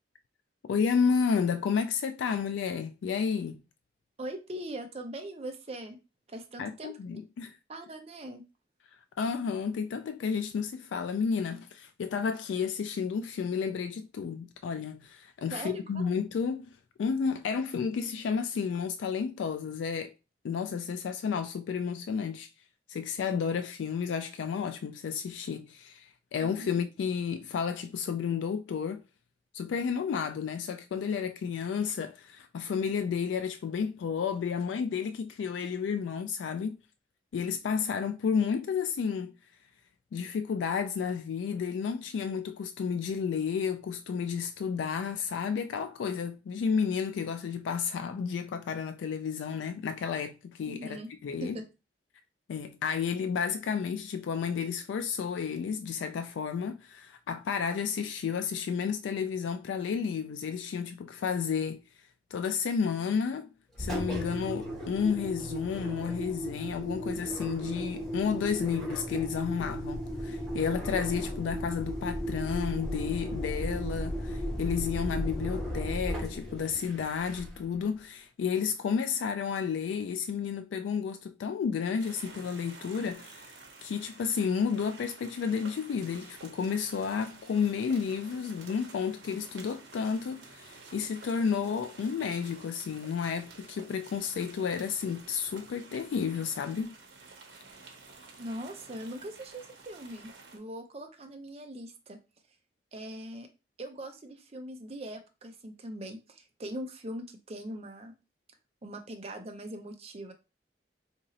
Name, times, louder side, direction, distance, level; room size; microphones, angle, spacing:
voice 1, 0.6-3.6 6.6-7.5 9.2-16.7 17.0-20.1 20.4-22.5 22.9-29.0 29.5-36.8 37.3-39.3 40.1-51.6 52.5-61.8 62.3-63.5 63.8-83.6 83.8-96.9, left 6 dB, 90° left, 0.3 m, -31 dB
voice 2, 4.2-6.0 6.3-6.9 7.7-8.4 15.5-15.8 26.4-26.8 50.7-51.1 51.4-51.6 98.4-102.2 102.9-103.5 103.8-108.1 108.8-110.3, right 1 dB, 35° right, 0.6 m, -41 dB
Engine, 63.7-77.7, equal, ahead, 1.4 m, -35 dB
sound 1, 82.0-100.6, right 3 dB, 80° right, 0.9 m, -51 dB
2.9 x 2.7 x 4.0 m
head